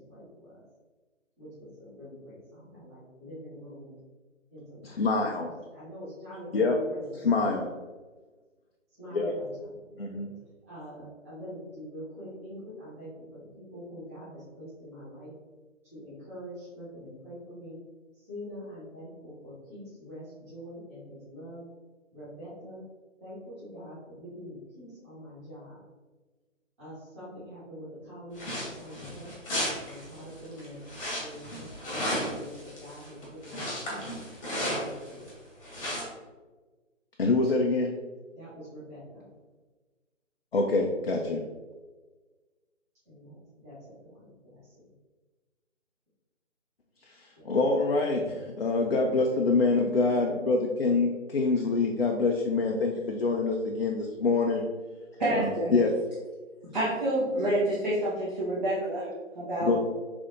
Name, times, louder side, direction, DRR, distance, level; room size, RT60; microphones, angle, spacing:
voice 1, 0.1-0.6 1.4-3.9 4.5-5.2 5.7-7.5 9.0-10.3 10.7-15.3 15.9-17.8 18.3-21.6 22.1-22.8 23.2-25.8 26.8-29.3 29.8-30.8 31.2-32.0 32.2-34.0 34.6-35.3 38.3-39.2 43.1-44.8 47.4-47.5 48.0-48.6, equal, 10° right, -12 dB, 1.1 m, -45 dB
voice 2, 4.8-5.5 6.5-6.8 7.2-7.7 9.1-9.3 10.0-10.3 37.2-37.9 40.5-41.4 47.5-54.6 55.3-55.4 55.7-55.9 59.6-59.8, left 3 dB, 50° left, 1 dB, 0.5 m, -25 dB
sound 1, 28.4-35.3 35.6-36.1, equal, 25° left, 1.2 m, -34 dB
voice 3, 55.2-55.7 56.7-59.1 59.3-59.7, right 1 dB, 35° right, -10 dB, 1.2 m, -28 dB
4.9 x 3.3 x 2.5 m, 1.3 s
hypercardioid pair, 165°, 39 cm